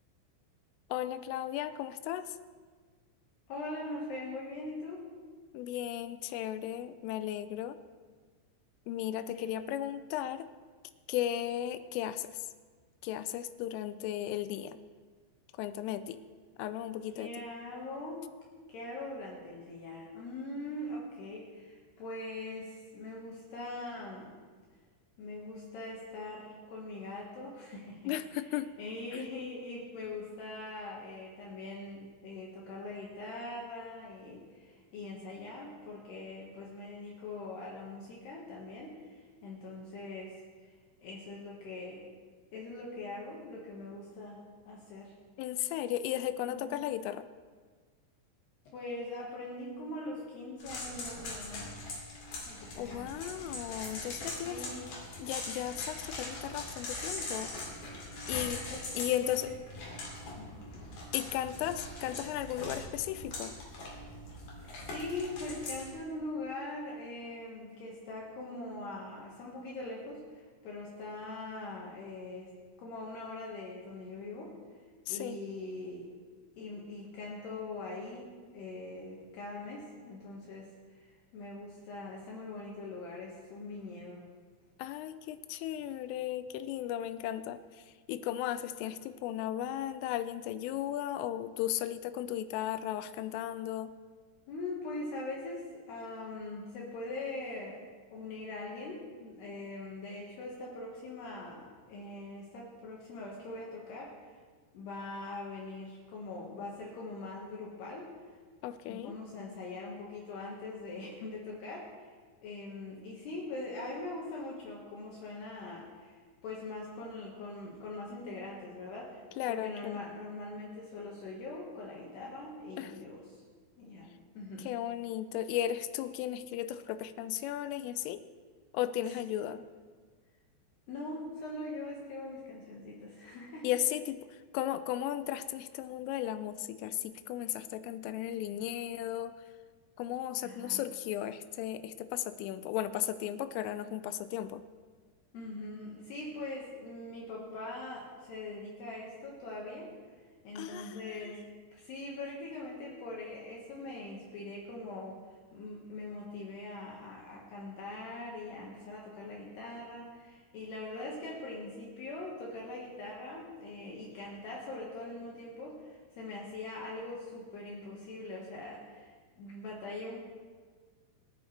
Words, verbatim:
Hola Claudia, ¿cómo estás? Hola, Mafe, muy bien, ¿y tú? Bien, chévere, me alegro. Mira, te quería preguntar qué, qué haces, qué haces durante el día. Cuéntame de ti, háblame un poquito de ¿Qué ti. hago? ¿Qué hago durante el día? Mm, ok, pues me gusta, me gusta estar con mi gato y, y me gusta eh, también eh, tocar la guitarra y, y ensayar porque pues me dedico a la música también. Entonces, eso es lo que, eso es lo que hago, lo que me gusta hacer. ¿En serio? ¿Y desde cuándo tocas la guitarra? Pues aprendí como a los quince años más o menos. Así que Wow, entonces ya tienes, sí, ya, ya sabes tocar guitarra bastante tiempo. Y, y entonces, ¿y cantas? ¿Cantas en algún lugar específico? sí, pues canto en un lugar eh, que está como a, está un poquito lejos, pero está eh, como a una hora de donde yo vivo Sí. y, y, y canto ahí eh, cada mes, entonces me gusta, está muy bonito el lugar, es un viñedo. Ay, qué chévere, qué lindo, me encanta. ¿Y cómo haces? ¿Tienes tipo una banda? ¿Alguien te ayuda? ¿O tú solita con tu guitarra vas cantando? Mm, Pues a veces am, se puede unir a alguien. Em, de hecho, esta próxima, en esta próxima vez que voy a tocar, va a venir como, va a ser como más grupal. Ok. Vamos a ensayar un poquito antes de, de tocar. Em, y sí, pues a mí me gusta mucho cómo suena, pues más con, con, con más integrantes, ¿verdad? Porque Claro, claro. norma- normalmente solo soy yo con la guitarra y mi voz. Y ya. Qué bonito. ¿Y eres tú quien escribe tus propias canciones y así? ¿O tienes ayuda? No, solo yo escribo mis cancioncitas. Y así, tipo, ¿cómo, cómo entraste en este mundo de la música? Así que comenzaste a cantar en el viñedo. ¿Cómo, o sea, cómo Ajá. surgió este, este pasatiempo? Bueno, pasatiempo que ahora no es un pasatiempo. Ujú. Sí, pues mi papá se dedica a esto todavía. Entonces, Ah. sí, prácticamente por e- eso me inspiré como mm, me motivé a, a- a cantar y a empezar a tocar la guitarra. Y la verdad es que al principio tocar la guitarra eh, y cantar sobre todo al mismo tiempo se me hacía algo súper imposible. O sea, batallé un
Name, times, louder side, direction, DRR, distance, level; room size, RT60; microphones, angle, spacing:
voice 1, 0.9-2.4 5.5-7.8 8.9-10.5 11.1-12.3 13.0-14.8 15.6-16.2 16.6-17.3 28.0-28.7 29.1-29.2 45.4-47.2 52.8-54.6 55.2-57.5 58.3-58.6 59.0-59.5 61.1-63.5 75.1-75.4 84.8-87.6 88.1-93.9 108.6-109.1 119.4-119.9 122.8-122.9 124.6-128.2 128.7-129.7 133.6-139.4 140.0-144.6 150.6-151.3, left 12 dB, 85° left, 12 dB, 3.1 m, -35 dB
voice 2, 3.5-5.1 9.3-9.7 17.1-18.3 18.7-24.4 25.2-40.7 41.0-42.0 42.5-45.1 46.5-46.9 48.7-51.7 52.5-53.1 54.3-54.9 59.1-59.4 60.4-60.6 64.8-72.5 72.8-74.5 75.1-76.1 76.5-84.2 94.5-97.8 98.1-104.3 104.7-108.1 108.9-112.1 112.4-123.2 123.8-124.1 124.3-124.7 129.1-129.2 130.9-133.7 140.4-140.8 145.3-149.9 150.4-151.4 151.7-155.2 155.5-170.2, left 2 dB, 65° left, -3 dB, 3.2 m, -42 dB
sound 1, 50.6-65.9, left 2 dB, 45° left, 3.7 m, -42 dB
28.0 x 9.4 x 3.3 m, 1.5 s
omnidirectional pair, 5.9 m